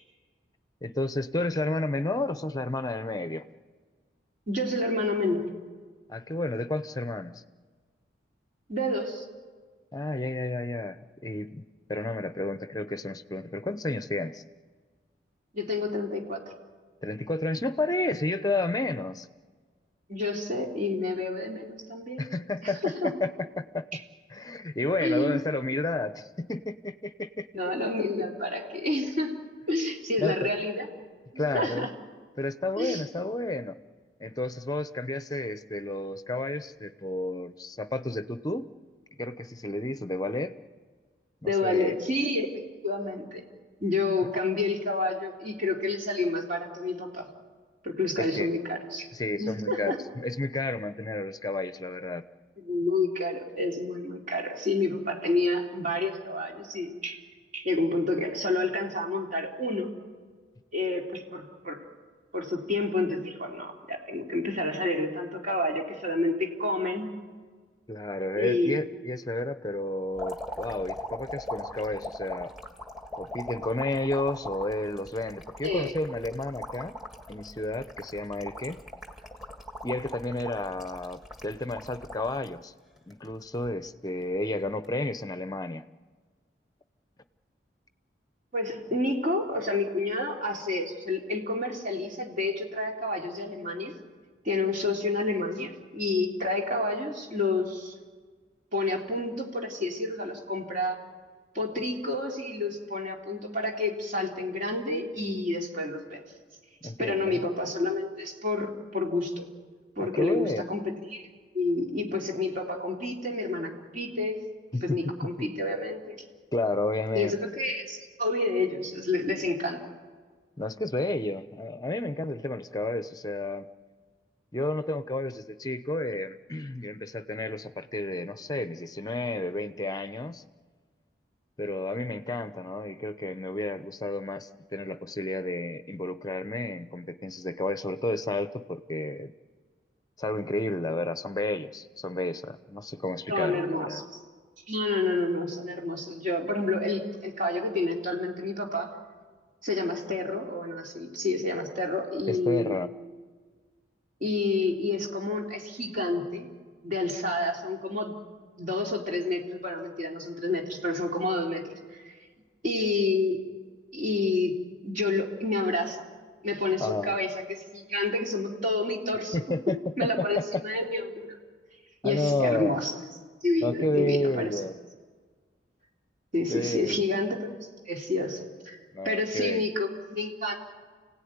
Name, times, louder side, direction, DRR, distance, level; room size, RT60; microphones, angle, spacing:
voice 1, 0.8-3.5 6.1-7.4 9.9-14.4 17.0-19.3 22.2-24.0 24.3-27.5 30.2-30.5 31.4-31.9 32.4-33.8 34.2-38.7 39.2-40.6 41.4-41.9 48.2-48.5 49.1-52.3 67.9-72.5 73.2-77.0 77.3-78.8 79.8-82.7 83.1-85.8 106.8-107.4 110.0-110.7 114.7-115.3 116.5-117.3 120.6-123.7 124.5-130.4 131.6-139.3 140.2-144.0 152.3-152.9 166.8-167.2 169.3-170.6 172.0-172.8 173.6-174.7 176.5-177.0 178.9-179.7, left 2 dB, 20° left, 12 dB, 0.8 m, -31 dB
voice 2, 4.5-5.4 8.7-9.2 15.5-16.4 20.1-22.2 22.6-23.1 25.0-25.4 27.5-29.3 29.7-30.9 31.3-31.9 32.8-33.0 41.4-43.4 43.8-47.3 47.8-49.1 49.4-50.0 52.6-57.2 57.5-59.9 60.7-61.8 62.3-67.1 68.3-68.7 75.6-76.0 88.5-93.9 94.4-97.9 98.7-101.0 101.5-106.2 106.8-109.4 110.0-111.2 111.5-114.4 114.8-116.2 117.1-119.8 143.3-144.2 144.7-148.9 149.6-152.8 154.2-156.5 156.8-158.1 158.6-162.1 162.6-163.4 163.9-164.6 164.8-166.1 166.4-169.3 170.0-171.4 172.0-172.9 173.4-174.5 176.3-177.6 177.9-178.8 179.0-180.5, left 2 dB, 45° right, 0 dB, 3.4 m, -29 dB
sound 1, 70.1-82.5 83.0-83.7 84.7-84.9, left 1 dB, ahead, 1.7 m, -40 dB
29.5 x 17.5 x 9.6 m, 1.5 s
head